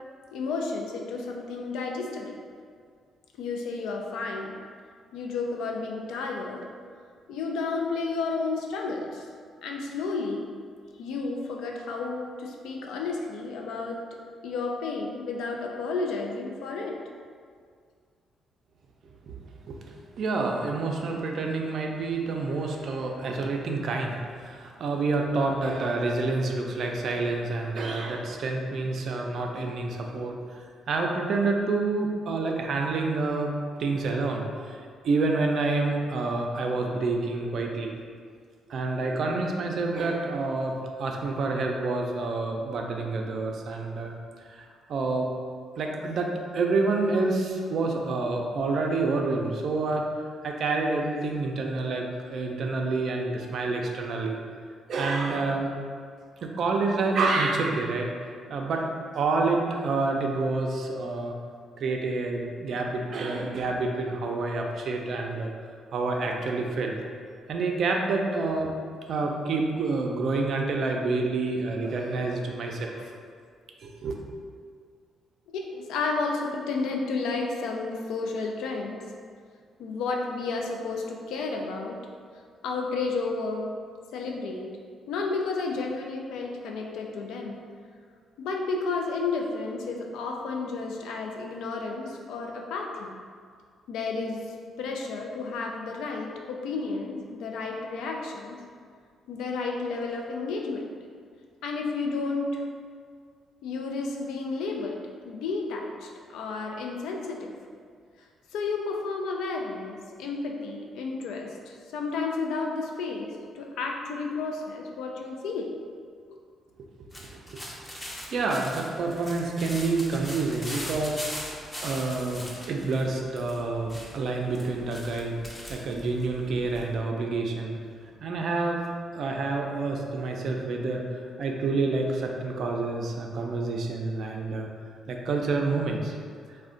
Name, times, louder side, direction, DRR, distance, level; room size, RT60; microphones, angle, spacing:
voice 1, 0.3-2.4 3.4-4.5 5.1-6.6 7.3-9.3 9.6-10.4 11.0-14.1 14.4-16.9 72.0-72.1 73.0-73.1 75.5-79.1 79.8-82.0 82.6-83.7 84.1-84.7 85.1-87.7 88.4-93.2 93.9-98.6 99.3-100.8 101.6-102.6 103.6-105.0 105.2-107.5 108.5-115.7 116.3-116.4, left 3 dB, 85° left, 1 dB, 0.3 m, -32 dB
voice 2, 20.2-33.5 33.8-34.8 35.0-37.9 38.7-44.1 44.5-45.3 45.8-50.0 50.4-54.4 54.9-55.7 56.4-58.1 58.5-58.9 59.1-61.4 61.8-65.5 65.9-67.0 67.5-68.7 69.1-72.9 73.8-74.2 117.2-117.7 118.3-121.3 121.8-125.4 125.7-127.8 128.2-128.8 129.1-134.7 135.1-136.1, right 3 dB, 60° right, 1 dB, 0.4 m, -28 dB
sound 1, 117.1-127.0, equal, 15° left, 0.5 m, -41 dB
2.4 x 2.1 x 3.6 m, 2.1 s
cardioid pair, 90°, 0 cm